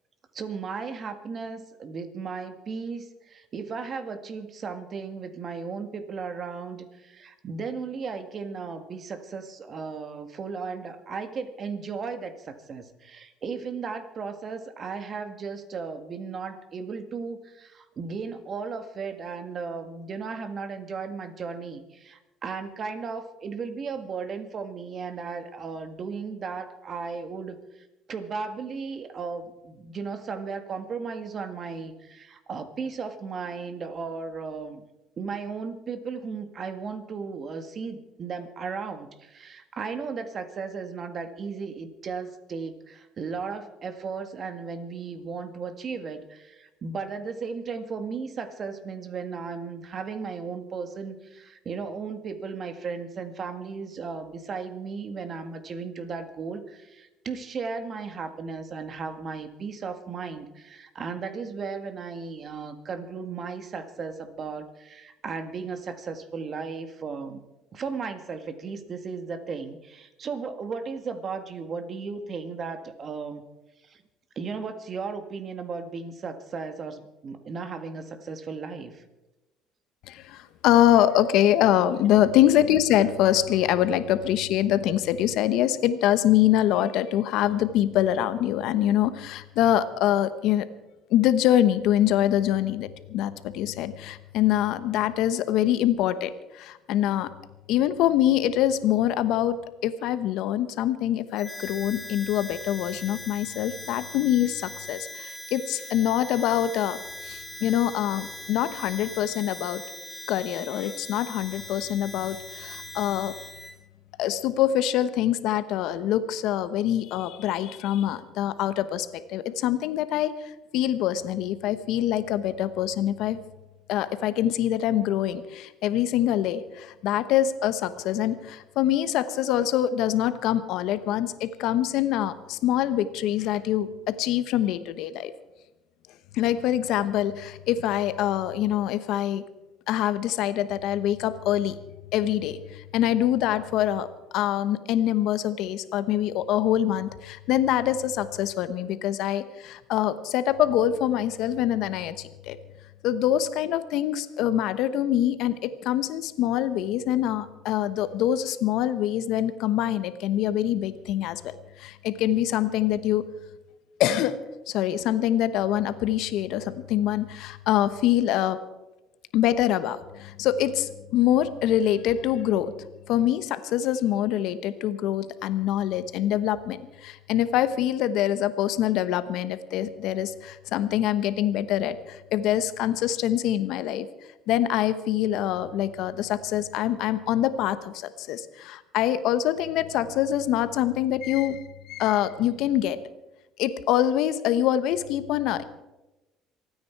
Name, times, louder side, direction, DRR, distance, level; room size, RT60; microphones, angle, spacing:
voice 1, 0.3-34.8 35.2-67.4 67.7-73.4 73.8-74.0 74.4-79.0 82.1-82.3, right 5 dB, 45° right, 8 dB, 1.9 m, -35 dB
voice 2, 80.1-90.7 91.1-97.3 97.7-107.0 107.2-109.8 110.3-113.3 114.2-120.3 120.7-123.4 123.9-135.3 136.3-139.4 139.9-141.8 142.1-144.1 144.3-152.6 153.0-163.3 164.0-164.4 164.7-168.6 169.3-172.7 173.1-184.1 184.5-193.0 193.6-195.6, left 11 dB, 75° left, 13 dB, 1.0 m, -24 dB
Harmonica, 101.3-113.8, left 1 dB, ahead, 2.7 m, -40 dB
27.5 x 9.6 x 4.7 m, 1.0 s
supercardioid pair, 80°, 0 cm